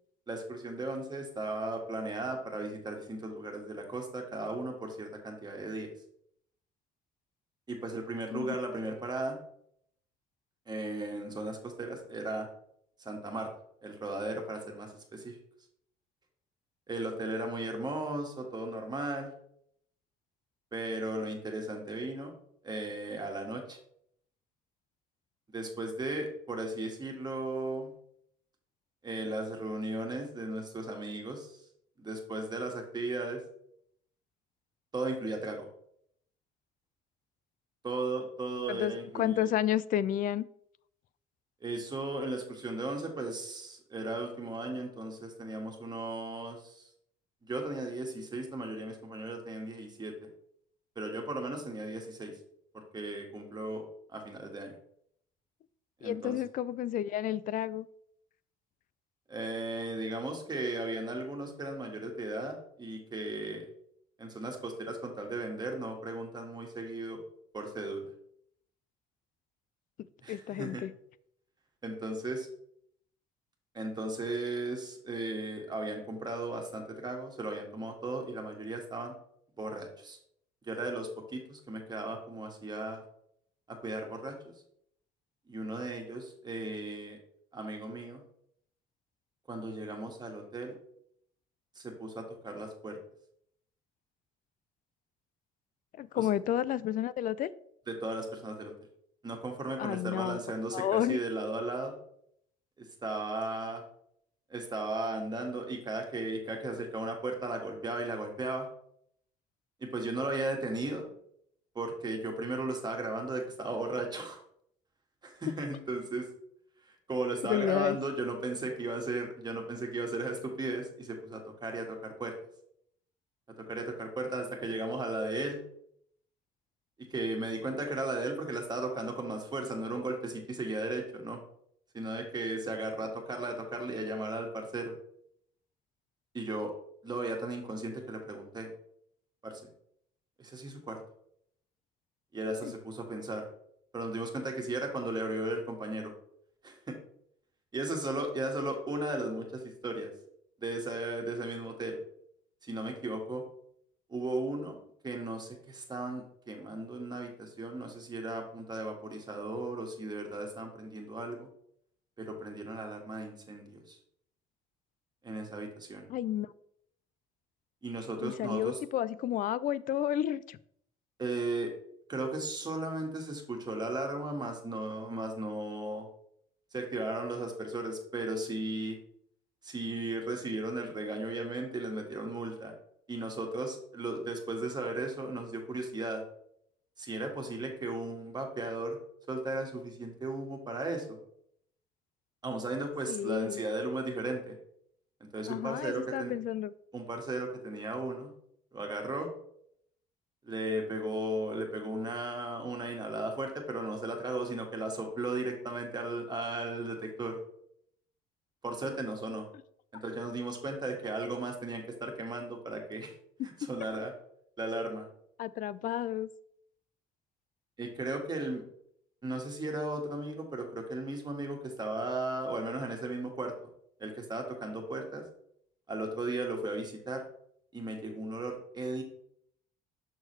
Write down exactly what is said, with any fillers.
La excursión de once estaba planeada para visitar distintos lugares de la costa, cada uno por cierta cantidad de días. Y pues el primer lugar, la primera parada eh, en zonas costeras era Santa Marta, el Rodadero para ser más específicos. El hotel era muy hermoso, todo normal, pero lo interesante vino eh, a la noche. Después de, por así decirlo, eh, las reuniones de nuestros amigos, después de las actividades, todo incluía trago. Todo, todo era ¿Cuántos, incluido. cuántos años tenían? Eso en la excursión de once pues era el último año, entonces teníamos unos... Yo tenía dieciséis, la mayoría de mis compañeros ya tenían diecisiete, pero yo por lo menos tenía dieciséis, porque cumplo a finales de año. Y entonces, Entonces, ¿cómo conseguían el trago? eh, digamos que habían algunos que eran mayores de edad y que en zonas costeras con tal de vender no preguntan muy seguido por cédula. Esta gente. Entonces, entonces eh, habían comprado bastante trago, se lo habían tomado todo y la mayoría estaban borrachos. Yo era de los poquitos que me quedaba como hacía a cuidar borrachos. Y uno de ellos, eh, amigo mío, cuando llegamos al hotel, se puso a tocar las puertas. O Como de sea, todas las personas del hotel. de todas las personas del hotel. No conforme con Ay, estar no, por balanceándose favor. casi de lado a lado, estaba, estaba andando y cada que, y cada que se acercaba a una puerta la golpeaba y la golpeaba. Y pues yo no lo había detenido porque yo primero lo estaba grabando de que estaba borracho. Entonces, como lo estaba Prioridades. grabando, yo no pensé que iba a ser, yo no pensé que iba a ser esa estupidez y se puso a tocar y a tocar puertas. A tocar y a tocar puertas hasta que llegamos a la de él y que me di cuenta que era la de él porque la estaba tocando con más fuerza, no era un golpecito y seguía derecho, no, sino de que se agarró a tocarla, a tocarla y a llamar al parcero. Y yo lo veía tan inconsciente que le pregunté, parce, ¿es así su cuarto? Y él hasta se puso a pensar, pero nos dimos cuenta que sí era cuando le abrió el compañero. Y eso es solo, ya es solo una de las muchas historias de, esa, de ese mismo hotel. Si no me equivoco, hubo uno que no sé qué estaban quemando en una habitación, no sé si era a punta de vaporizador o si de verdad estaban prendiendo algo, pero prendieron la alarma de incendios en esa habitación. Ay, no. Y Y nosotros, salió nosotros tipo así como agua y todo el rollo. eh, creo que solamente se escuchó la alarma, más no, más no se activaron los aspersores, pero sí, sí recibieron el regaño obviamente y les metieron multa. Y nosotros, lo- después de saber eso, nos dio curiosidad si era posible que un vapeador soltara suficiente humo para eso. Aún sabiendo pues la Sí. densidad del humo es diferente. Entonces un Ajá, eso parcero que, estaba ten- pensando. un parcero que tenía uno, lo agarró, le pegó, le pegó una, una inhalada fuerte, pero no se la tragó, sino que la sopló directamente al, al detector. Por suerte no sonó. Entonces ya nos dimos cuenta de que algo más tenían que estar quemando para que sonara la alarma. Atrapados. Y creo que el, no sé si era otro amigo, pero creo que el mismo amigo que estaba, o al menos en ese mismo cuarto, el que estaba tocando puertas, al otro día lo fue a visitar y me llegó un olor Eddie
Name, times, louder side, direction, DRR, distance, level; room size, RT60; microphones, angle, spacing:
voice 1, 0.3-5.9 7.7-9.4 10.7-12.5 13.0-13.5 13.8-15.3 16.9-19.3 20.7-22.3 22.6-23.8 25.5-27.9 29.0-31.5 32.0-33.4 34.9-35.7 37.8-39.5 41.6-46.9 47.4-50.1 50.9-52.3 52.9-54.7 56.0-56.4 59.3-63.7 64.2-67.2 67.5-68.0 70.2-70.8 71.8-72.5 73.7-79.1 79.6-80.2 80.6-83.0 83.7-84.5 85.5-87.2 87.5-88.2 89.5-90.7 91.7-93.0 96.1-96.3 97.9-98.7 99.2-102.0 103.0-103.8 104.5-108.7 109.8-111.1 111.7-114.4 115.2-116.3 117.1-122.4 123.7-125.6 127.0-131.4 131.9-134.9 136.3-136.7 137.0-138.7 139.4-139.6 140.4-141.0 142.3-143.5 143.9-146.1 146.6-147.0 147.7-150.1 150.6-152.0 152.6-153.4 154.1-154.8 155.0-161.5 162.2-164.0 165.2-166.1 167.8-168.8 171.2-171.7 172.1-176.1 176.7-179.0 179.6-182.7 183.1-186.2 187.0-189.0 189.3-191.2 192.4-194.6 195.3-196.3 196.9-198.3 198.7-199.3 200.4-207.4 208.6-209.5 209.9-213.1 213.4-214.1 214.6-215.1 217.8-218.6 219.2-223.5 224.0-225.2 225.9-227.2 227.7-229.0, right 2 dB, 25° right, 2 dB, 1.7 m, -36 dB
voice 2, 38.7-40.5 56.0-57.9 70.3-70.9 96.0-97.5 99.8-100.4 100.7-101.2 117.4-118.0 142.6-142.7 166.1-166.5 168.2-170.6 193.1-193.6 195.5-196.7 213.8-213.9 215.4-216.3, left 12 dB, 55° left, 18 dB, 0.4 m, -31 dB
6.6 x 6.3 x 3.2 m, 0.68 s
cardioid pair, 110°, 17 cm